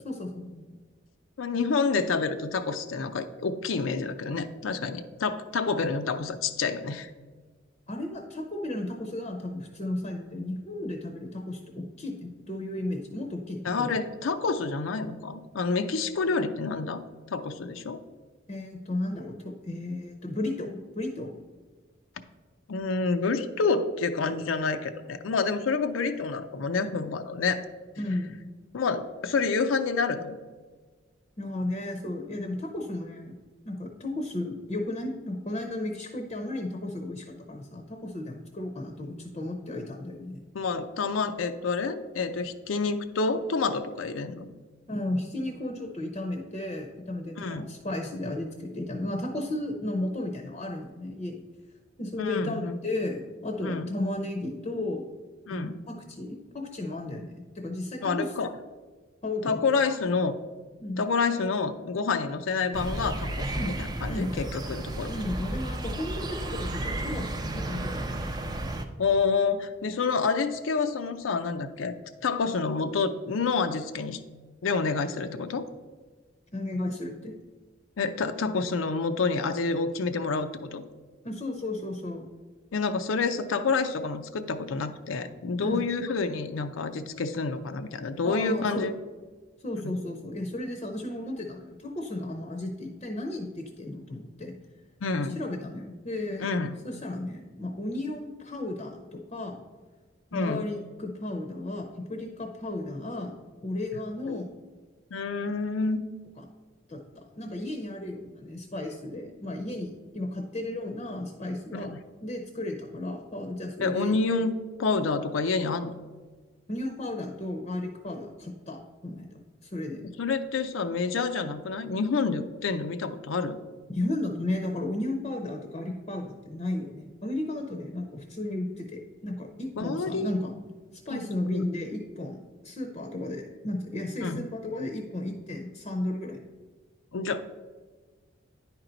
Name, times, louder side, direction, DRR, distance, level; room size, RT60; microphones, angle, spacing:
voice 1, 0.0-0.8 7.9-13.9 18.5-21.3 28.0-28.5 31.4-33.4 33.7-40.4 44.9-51.5 52.0-55.1 55.5-58.3 59.2-59.6 60.8-61.0 63.5-63.8 64.1-64.4 65.1-68.3 76.5-77.3 81.2-82.3 85.6-85.8 88.2-88.9 89.6-94.5 95.3-96.5 96.8-99.6 100.3-104.5 106.4-106.5 106.9-114.1 116.7-120.0 123.9-130.5 131.0-136.4, left 1 dB, 30° left, 3 dB, 0.6 m, -34 dB
voice 2, 1.4-7.1 13.6-17.0 17.3-18.0 22.7-27.6 28.7-30.4 40.5-44.5 47.4-47.7 52.2-52.8 53.6-53.9 55.5-55.8 58.0-58.5 59.4-60.4 61.0-65.1 69.0-72.0 72.2-74.2 74.6-75.7 78.0-80.8 82.7-89.0 89.8-89.9 95.0-95.4 96.4-96.8 100.3-100.7 104.3-104.4 105.1-106.0 111.7-112.0 113.8-115.9 120.0-123.6 129.8-130.3 131.1-131.7 134.2-134.5 137.1-137.4, left 4 dB, 85° left, 8 dB, 0.5 m, -28 dB
sound 1, 62.7-68.9, right 1 dB, 20° right, 0.4 m, -33 dB
10.5 x 4.4 x 3.9 m, 1.4 s
head